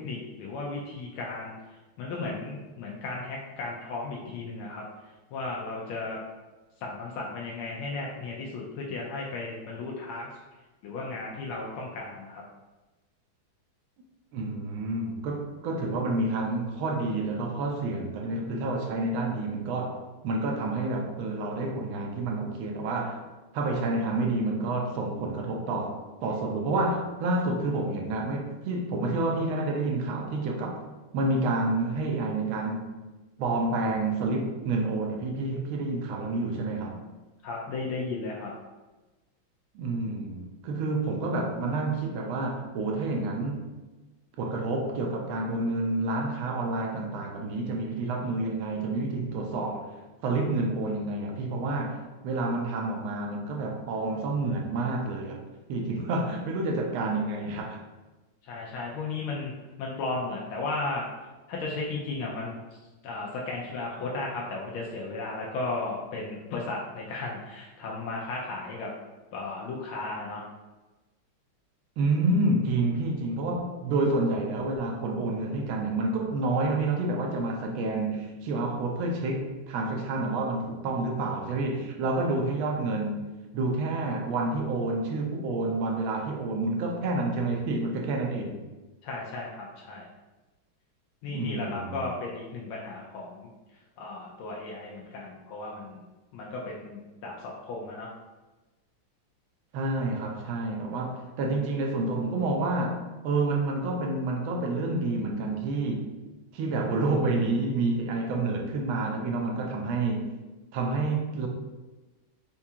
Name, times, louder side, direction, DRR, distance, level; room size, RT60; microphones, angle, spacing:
voice 1, 0.0-1.5 2.0-4.8 5.3-6.2 6.8-10.3 10.8-12.4 37.4-38.5 58.4-59.5 59.8-61.1 61.5-62.6 63.0-68.9 69.3-70.4 89.0-90.0 91.2-93.5 94.0-96.0 96.3-98.1, left 3 dB, 80° left, -3 dB, 1.4 m, -35 dB
voice 2, 14.3-20.0 20.2-23.2 23.5-30.8 31.1-32.9 33.4-37.0 39.7-43.7 44.4-49.9 50.2-55.4 55.7-57.8 72.0-83.2 83.5-88.6 91.3-92.1 99.7-106.2 106.5-110.3 110.7-111.5, right 2 dB, 80° right, 2 dB, 1.4 m, -29 dB
4.6 x 2.3 x 2.7 m, 1.1 s
omnidirectional pair, 2.3 m